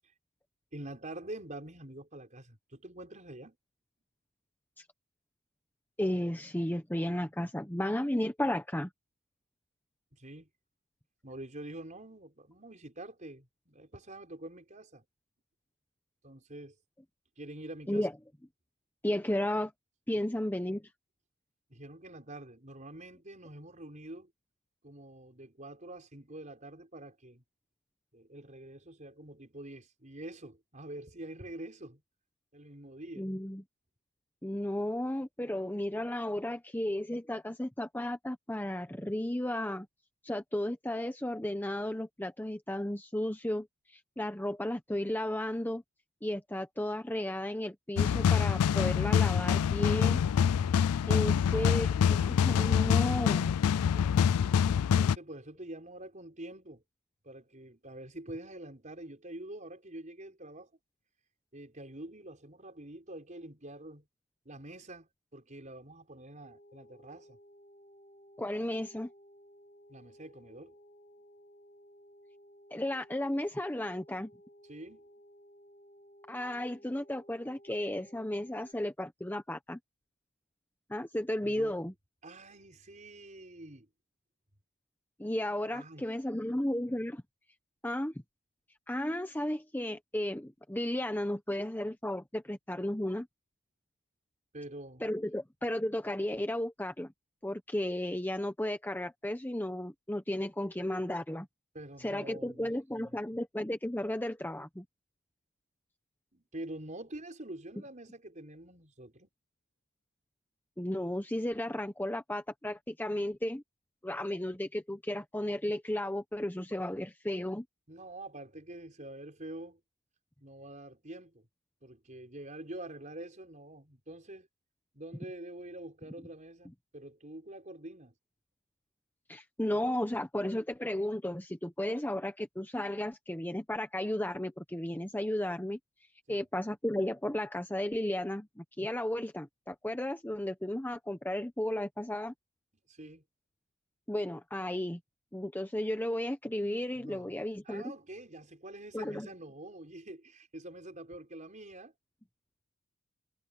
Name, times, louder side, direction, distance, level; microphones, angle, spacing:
voice 1, 0.7-3.6 10.1-10.5 11.2-15.0 16.2-16.8 17.4-18.1 21.7-24.3 24.8-27.4 28.1-32.0 32.5-33.3 51.1-51.5 53.8-54.5 55.0-56.8 57.2-60.7 61.5-64.1 64.5-67.4 69.9-70.8 74.7-75.0 81.4-81.7 82.2-83.9 85.7-86.1 94.5-95.0 101.7-103.2 106.3-109.3 117.9-119.8 120.4-121.5 121.8-124.5 124.9-128.1 136.3-136.5 142.9-143.2 147.0-151.9, right 1 dB, 35° right, 5.6 m, -46 dB
voice 2, 6.0-8.9 17.9-18.1 19.0-19.7 20.1-20.9 33.2-33.6 34.4-39.9 40.2-45.8 46.2-50.2 51.1-53.6 54.7-54.8 68.4-69.1 72.7-74.3 76.3-79.8 80.9-81.9 85.2-87.2 87.8-88.1 88.9-93.3 95.0-97.1 97.4-101.5 102.0-104.8 110.8-113.6 114.0-117.6 129.3-135.8 136.3-142.3 144.1-145.0 145.3-147.8 148.9-149.3, left 1 dB, 10° left, 1.0 m, -34 dB
sound 1, 48.0-55.2, left 7 dB, 85° left, 0.4 m, -26 dB
sound 2, 66.4-78.7, equal, 25° left, 3.4 m, -57 dB
head